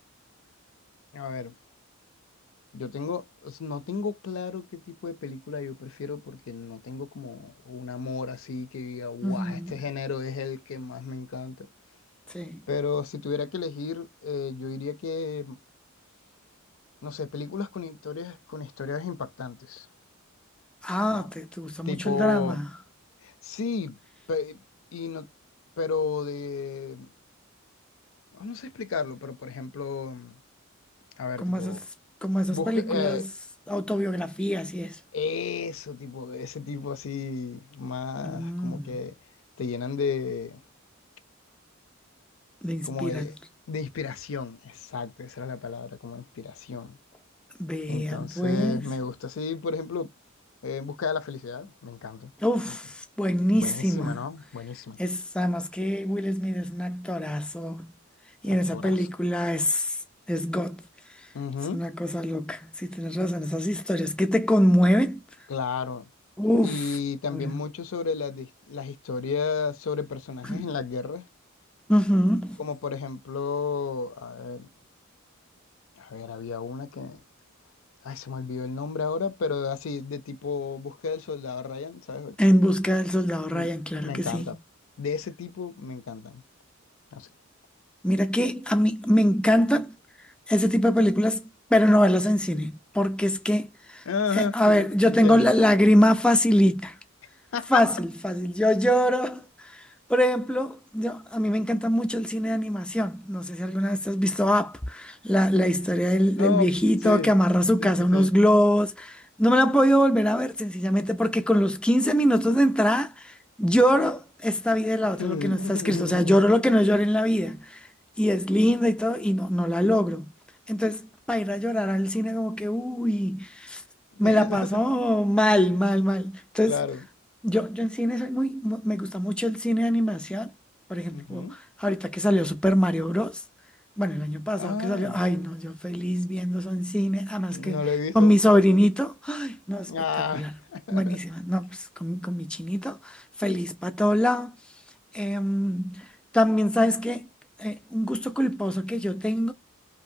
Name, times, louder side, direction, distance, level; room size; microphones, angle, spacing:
voice 1, 1.1-1.5 2.7-11.7 12.7-15.6 17.0-19.9 21.1-21.3 21.9-22.6 23.2-24.0 24.3-24.6 24.9-25.3 25.8-27.1 28.3-30.4 31.2-31.8 32.5-33.2 35.1-39.1 39.6-40.6 42.8-43.3 43.7-47.0 47.9-50.1 50.6-52.3 52.7-52.8 53.6-55.0 58.4-59.1 61.3-61.9 65.5-66.1 66.6-71.2 72.6-74.7 76.0-77.2 78.0-82.4 83.5-83.7 84.0-84.6 85.0-86.4 87.1-87.3 94.1-95.5 97.5-97.8 106.4-106.7 107.0-107.3 107.8-108.3 115.0-116.4 124.2-124.7 126.7-127.0 131.1-131.6 134.6-135.2 137.5-138.4 139.9-141.2, left 5 dB, 75° left, 0.5 m, -32 dB
voice 2, 9.2-9.7 12.3-12.6 20.8-22.7 31.4-31.8 32.2-33.2 33.7-35.0 38.2-39.0 42.6-43.3 47.6-48.8 52.4-54.2 55.0-57.9 58.4-59.9 60.3-60.8 61.7-65.2 66.4-66.8 67.3-67.6 70.5-70.7 71.9-72.6 82.4-84.5 88.0-90.0 90.5-91.4 91.7-94.0 94.4-97.0 97.7-99.5 99.7-99.8 100.1-117.8 118.2-120.3 120.7-123.8 124.2-126.7 127.4-130.5 130.9-133.4 134.0-137.8 138.1-139.9 140.3-140.5 140.9-144.6 145.1-146.0 146.3-147.3 147.6-149.5, equal, 5° left, 0.4 m, -24 dB
2.8 x 2.6 x 2.6 m
head